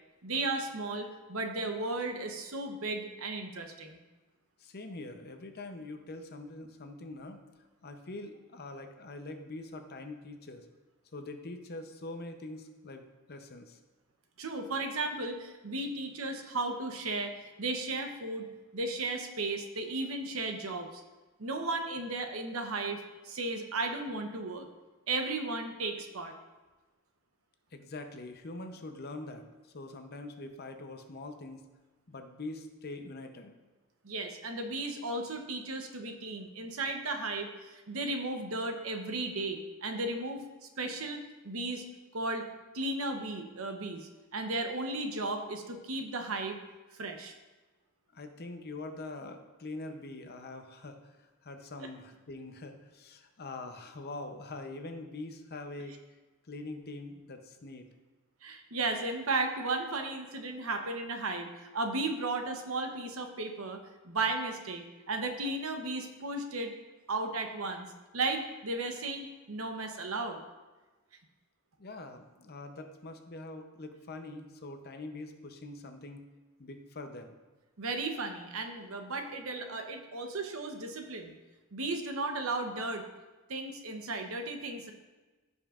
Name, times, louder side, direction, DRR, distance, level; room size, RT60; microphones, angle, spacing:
voice 1, 0.2-4.0 14.4-21.0 21.4-24.7 25.1-26.3 34.0-40.4 40.8-41.8 42.1-42.5 42.7-46.6 47.0-47.3 51.8-51.9 58.4-66.7 67.1-67.9 68.1-70.4 77.8-81.3 81.7-83.0 83.5-84.9, right 2 dB, 65° right, 5 dB, 0.9 m, -35 dB
voice 2, 4.6-7.4 7.8-10.7 11.1-13.8 27.7-31.6 32.1-33.5 48.1-55.9 56.5-57.8 71.8-76.2 76.6-77.4, left 2 dB, 45° left, 6 dB, 0.7 m, -44 dB
15.0 x 5.4 x 2.5 m, 1.2 s
head